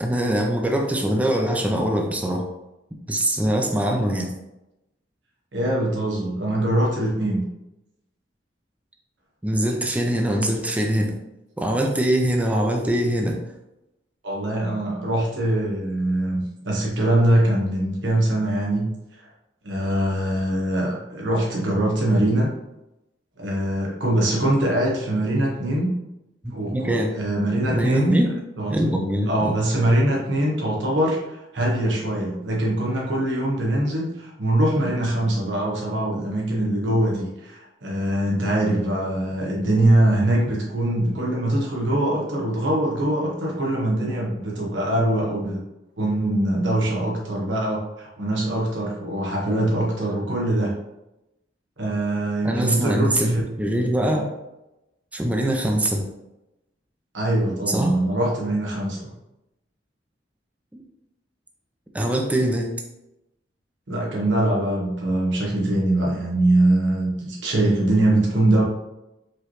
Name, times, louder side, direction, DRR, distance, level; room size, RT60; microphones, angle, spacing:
voice 1, 0.0-2.5 3.1-4.3 9.4-11.2 11.6-13.4 26.4-27.1 27.7-28.3 28.7-29.6 52.4-54.3 55.1-56.1 57.7-58.0 60.7-60.8 61.9-62.7, right 1 dB, 10° right, 1 dB, 0.4 m, -23 dB
voice 2, 5.5-7.4 14.2-19.3 19.6-22.5 23.4-25.9 26.5-28.2 28.6-28.9 29.3-45.6 46.0-50.7 51.8-53.4 57.1-59.1 63.9-68.6, right 1 dB, 85° right, -3 dB, 1.2 m, -23 dB
4.8 x 3.0 x 3.1 m, 0.93 s
head